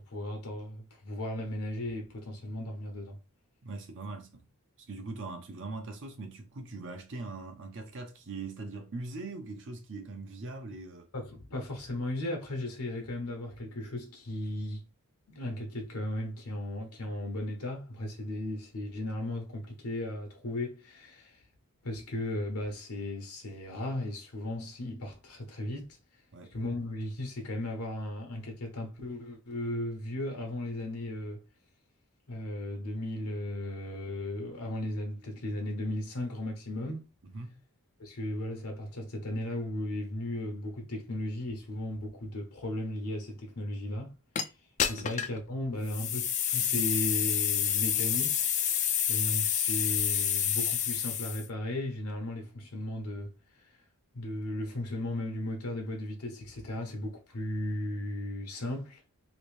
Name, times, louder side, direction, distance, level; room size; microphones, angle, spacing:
voice 1, 0.0-3.2 11.1-14.8 15.3-21.4 21.8-25.9 26.5-31.4 32.3-37.1 38.0-44.1 44.9-48.4 49.1-53.7 54.1-59.0, left 1 dB, 80° left, 0.9 m, -36 dB
voice 2, 3.6-4.5 4.9-11.1 26.3-26.5 37.2-37.6 44.9-45.1, right 3 dB, 55° right, 0.7 m, -41 dB
sound 1, 44.4-44.5 44.8-45.4 45.9-51.5, left 9 dB, 35° left, 0.3 m, -28 dB
3.0 x 2.6 x 3.1 m
head